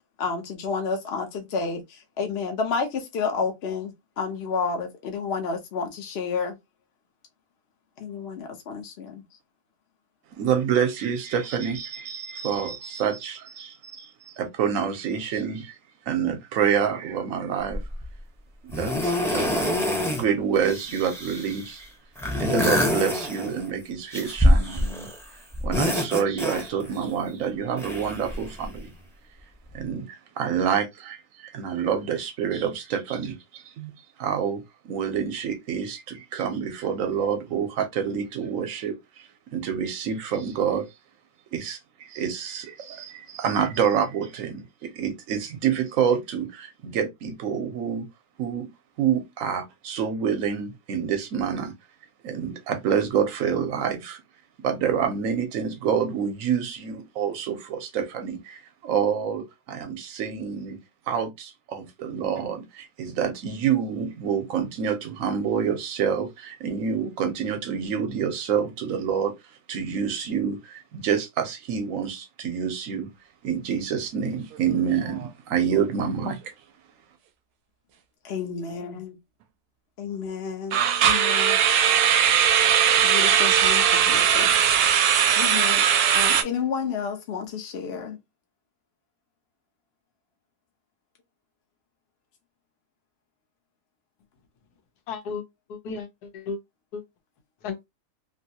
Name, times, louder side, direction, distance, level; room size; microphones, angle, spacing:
voice 1, 0.2-6.6 8.0-9.2 78.2-79.2 80.0-81.6 83.0-84.6 85.3-85.9 86.1-88.2, left 5 dB, 55° left, 0.8 m, -30 dB
voice 2, 10.3-15.8 16.1-17.8 18.6-21.9 22.4-25.1 25.6-28.9 29.7-33.9 34.2-39.0 39.5-40.9 41.5-48.1 48.4-48.7 49.0-51.7 52.2-54.2 54.6-60.8 61.1-69.4 69.7-73.1 73.4-76.5, right 7 dB, 65° right, 1.2 m, -27 dB
sound 1, 17.7-18.1 18.7-20.3 20.6-21.7 22.2-23.7 24.1-25.2 25.5-27.0 27.8-28.8 29.7-29.8, left 1 dB, ahead, 0.6 m, -25 dB
sound 2, 74.5-74.8 75.1-75.3 75.8-75.9 80.7-86.4, right 8 dB, 80° right, 1.1 m, -19 dB
voice 3, 95.1-95.4 95.7-96.6 96.9-97.0 97.6-97.8, left 5 dB, 85° left, 1.3 m, -34 dB
3.2 x 2.7 x 2.8 m
omnidirectional pair, 1.6 m